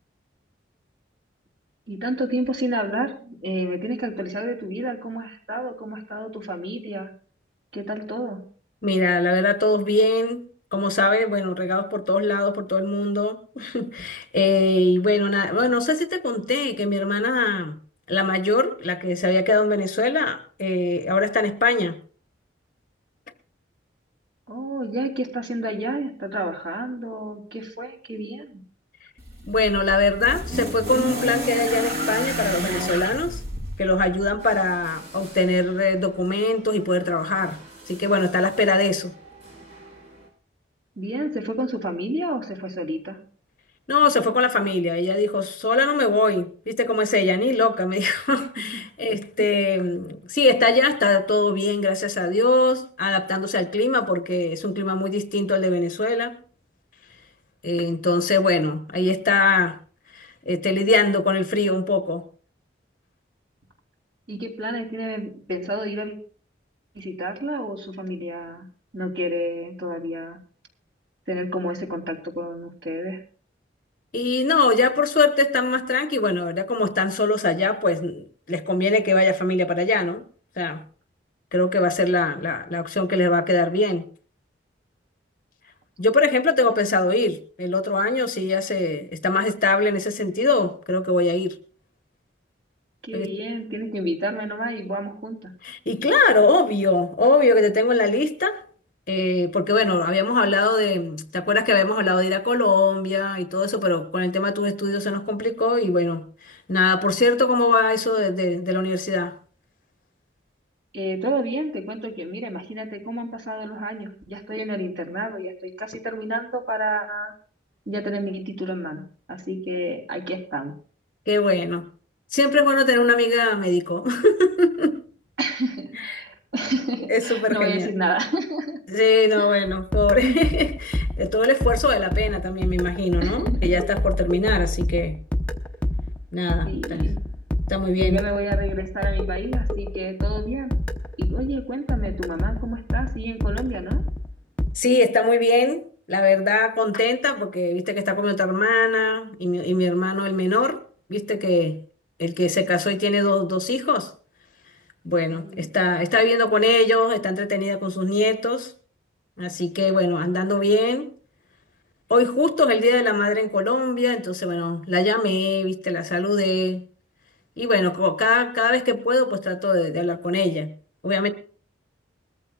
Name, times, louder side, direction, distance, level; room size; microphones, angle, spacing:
voice 1, 1.9-7.1 7.7-8.4 24.5-28.6 41.0-43.2 64.3-66.1 66.9-68.7 68.9-70.4 71.3-73.2 93.0-95.5 110.9-117.3 117.9-120.7 125.4-128.8 129.4-129.5 130.2-130.4 133.2-133.8 136.6-137.3 138.0-140.7 141.2-144.0 155.3-155.7, right 1 dB, 75° right, 3.6 m, -29 dB
voice 2, 8.8-17.7 18.1-22.0 29.5-33.4 33.8-37.6 37.9-39.1 43.9-56.4 57.6-59.8 60.2-62.3 74.1-80.2 80.6-80.8 81.5-84.0 86.0-91.6 93.1-93.3 95.6-98.6 99.1-109.4 121.3-121.9 122.3-125.0 126.0-126.2 127.1-127.9 128.9-135.2 136.3-137.0 137.7-138.2 144.8-150.8 151.1-151.8 152.2-154.1 155.0-158.7 159.4-161.1 162.1-166.8 167.6-170.7 171.0-171.3, left 3 dB, 45° left, 1.2 m, -21 dB
sound 1, 29.2-34.4 35.5-35.6, equal, 55° right, 3.5 m, -30 dB
sound 2, 34.4-40.3, right 2 dB, 40° right, 6.4 m, -47 dB
sound 3, 129.7-141.6 141.9-144.7, left 1 dB, 5° left, 0.7 m, -26 dB
21.0 x 14.5 x 2.5 m
head